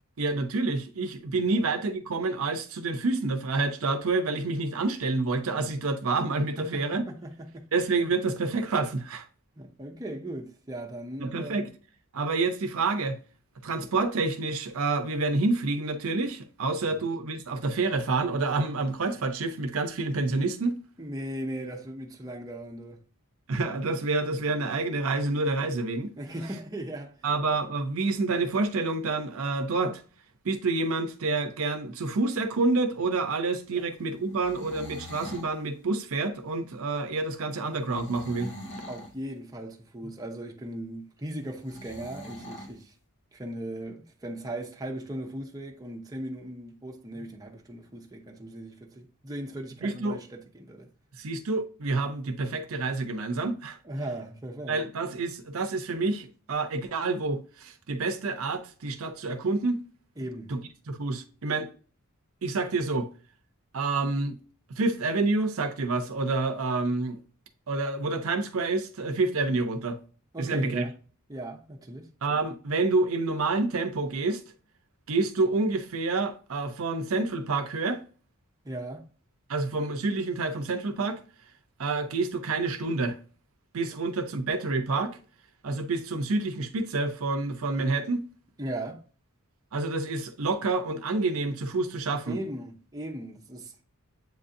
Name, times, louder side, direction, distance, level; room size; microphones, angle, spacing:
voice 1, 0.2-7.0 7.7-9.2 11.2-11.7 12.1-13.2 13.6-20.8 23.5-26.1 27.2-30.0 30.4-38.5 49.8-50.2 51.2-53.8 54.7-59.8 60.5-60.6 60.9-61.7 62.4-63.1 63.7-64.4 64.7-67.2 67.7-70.0 70.4-70.9 72.2-74.4 75.1-78.0 79.5-81.2 81.8-83.2 83.7-85.2 85.6-88.2 89.7-92.4, right 3 dB, 65° right, 0.6 m, -28 dB
voice 2, 6.6-7.7 9.6-11.6 16.9-17.0 21.0-23.0 26.2-27.3 33.7-33.8 38.9-42.9 43.3-50.9 53.8-54.8 60.2-60.5 70.3-70.9 71.3-72.1 78.6-79.0 88.6-89.0 92.2-93.8, right 1 dB, 15° right, 0.6 m, -38 dB
sound 1, 34.3-35.5 37.9-39.2 41.7-42.8, left 1 dB, 55° left, 0.9 m, -42 dB
7.7 x 2.6 x 2.5 m
head